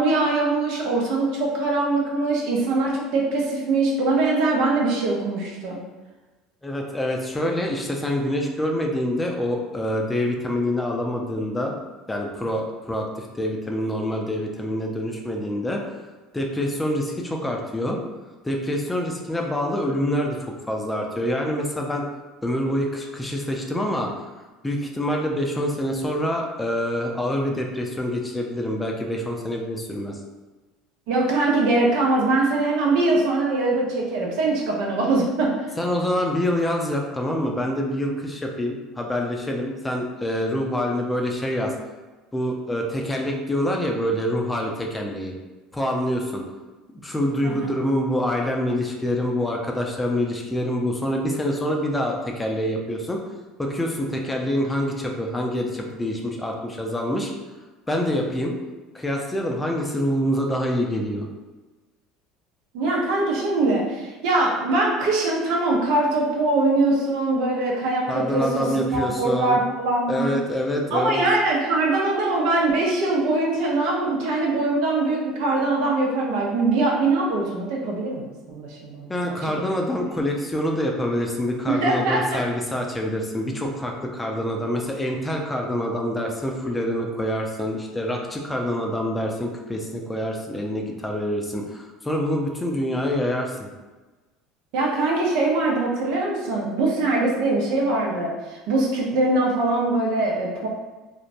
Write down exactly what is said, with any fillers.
Yağıyormuş, ortalık çok karanlıkmış, insanlar çok depresifmiş. Buna benzer ben de bir şey okumuştum. Evet, evet. Şöyle işte sen güneş görmediğinde o e, D vitaminini alamadığında yani pro, proaktif D vitamini normal D vitaminine dönüşmediğinde depresyon riski çok artıyor. Depresyon riskine bağlı ölümler de çok fazla artıyor. Yani mesela ben ömür boyu kış, kışı seçtim ama büyük ihtimalle beş on sene sonra e, ağır bir depresyon geçirebilirim. Belki beş on sene bile sürmez. Yok kanki gerek kalmaz. Ben seni hemen bir yıl sonra yargı çekerim. Sen hiç kafanı bozma. Sen o zaman bir yıl yaz yap, tamam mı? Ben de bir yıl kış yapayım, haberleşelim. Sen e, ruh halini böyle şey yaz. Bu e, tekerlek diyorlar ya, böyle ruh hali tekerleği. Puanlıyorsun. Şu duygu durumum bu, ailemle ilişkilerim bu, arkadaşlarımla ilişkilerim bu. Sonra bir sene sonra bir daha tekerleği yapıyorsun. Bakıyorsun tekerleğin hangi çapı, hangi yarı çapı değişmiş, artmış, azalmış. Ben de yapayım. Kıyaslayalım hangisi ruhumuza daha iyi geliyor. Ya kanka şimdi ya ben kışın tamam kar topu oynuyorsun böyle kayak Kardan adam yapıyorsun yapıyorsun. snowboardlar falan. Evet, evet, Ama evet. yani kardan adamı ben beş yıl boyunca ne yapayım? Kendi boyumdan büyük bir kardan adam yaparım belki. Bir, bir ne yapıyorsun? Da yapabilir miyim aslında şimdi? Yani kardan adam koleksiyonu da yapabilirsin. Bir kardan adam sergisi açabilirsin. Birçok farklı kardan adam. Mesela entel kardan adam dersin, fularını koyarsın. İşte rockçı kardan adam dersin, küpesini koyarsın, eline gitar verirsin. Sonra bunu bütün dünyaya yayarsın. Ya kanki şey vardı hatırlıyor musun? Buz sergisi diye bir şey vardı. Buz küplerinden falan böyle e, pop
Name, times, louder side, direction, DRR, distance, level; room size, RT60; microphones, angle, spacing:
voice 1, 0.0-5.8 31.1-35.7 47.4-47.7 62.7-68.7 68.9-70.4 70.9-79.3 81.7-82.4 94.7-100.7, right 2 dB, 70° right, -2 dB, 0.6 m, -22 dB
voice 2, 6.6-11.8 12.1-15.8 16.3-18.0 18.4-22.0 22.4-24.2 24.6-30.2 35.8-41.7 42.3-45.3 45.7-46.4 47.0-53.2 53.6-57.3 57.9-58.5 58.9-61.3 68.1-69.6 70.1-71.2 79.1-93.7, equal, 15° left, 0 dB, 0.5 m, -26 dB
3.1 x 2.1 x 2.5 m, 1.2 s
hypercardioid pair, 80°, 0 cm